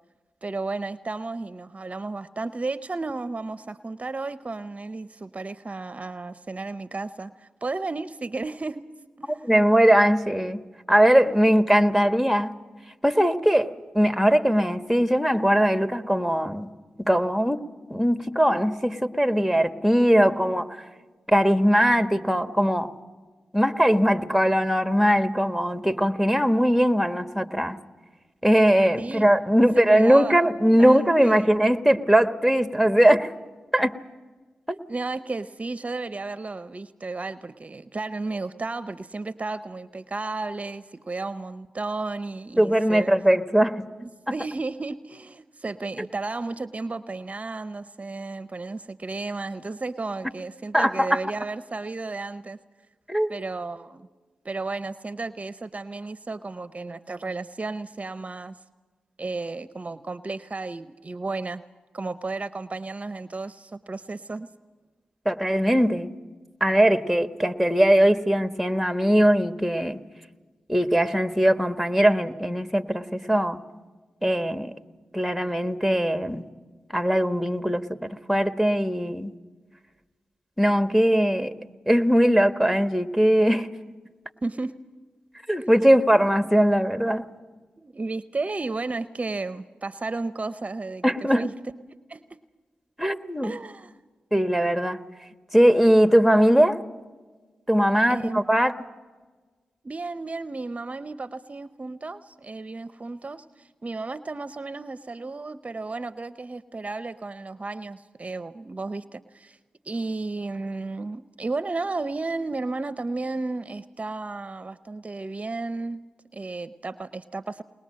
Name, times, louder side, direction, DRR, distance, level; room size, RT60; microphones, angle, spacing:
voice 1, 0.4-8.9 9.2-9.5 29.0-29.3 29.7-30.4 30.8-31.5 34.9-43.1 44.0-52.6 53.3-54.1 54.4-58.6 59.2-61.6 61.9-64.5 84.4-84.8 85.6-85.7 87.8-91.5 92.1-92.2 93.4-93.9 98.1-98.4 99.8-109.6 109.8-116.0 116.3-117.6, right 3 dB, 40° right, 13 dB, 0.7 m, -33 dB
voice 2, 9.3-10.6 10.9-12.5 13.0-16.7 17.0-17.6 17.9-20.8 21.3-22.9 23.5-27.8 28.4-33.3 33.7-34.0 34.7-34.8 42.6-43.9 50.7-51.2 53.1-53.3 65.2-66.1 66.6-70.0 70.7-73.6 74.2-74.7 75.1-76.4 76.9-79.3 80.6-81.5 81.9-83.7 85.5-87.3 91.0-91.5 93.0-93.5 94.3-95.0 95.5-96.8 97.7-98.7, equal, ahead, 10 dB, 1.3 m, -20 dB
21.5 x 20.5 x 7.5 m, 1.3 s
cardioid pair, 40°, 4 cm